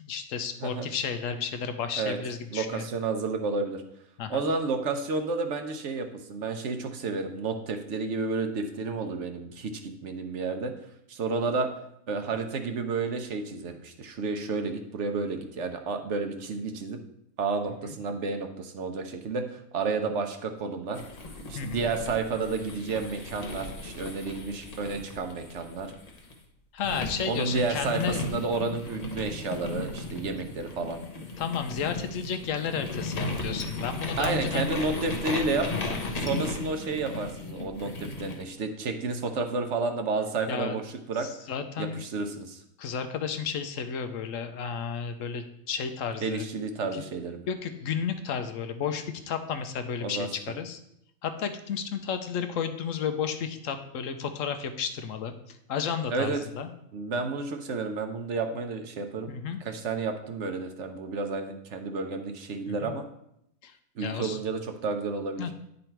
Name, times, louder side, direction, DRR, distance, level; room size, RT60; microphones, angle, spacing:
voice 1, 0.0-2.9 4.2-4.5 17.9-18.0 21.5-21.9 26.7-28.2 31.4-34.7 35.9-36.0 40.5-40.8 41.5-42.0 42.8-46.4 46.9-47.0 47.5-50.8 51.2-55.3 55.7-56.7 59.3-59.6 62.7-62.9 63.6-63.7 64.0-64.4 65.4-65.5, left 7 dB, 70° left, 8 dB, 1.0 m, -32 dB
voice 2, 2.5-3.8 4.3-10.7 11.1-11.7 12.1-17.0 17.4-21.0 21.5-25.9 27.2-31.0 34.2-35.7 36.2-41.3 41.8-42.6 46.2-47.4 50.0-50.3 56.1-56.4 56.9-63.1 64.0-65.5, right 4 dB, 65° right, 6 dB, 1.0 m, -31 dB
sound 1, 20.9-26.3 26.8-38.5, left 2 dB, 35° left, 0.8 m, -36 dB
9.6 x 4.0 x 4.4 m, 0.76 s
omnidirectional pair, 1.4 m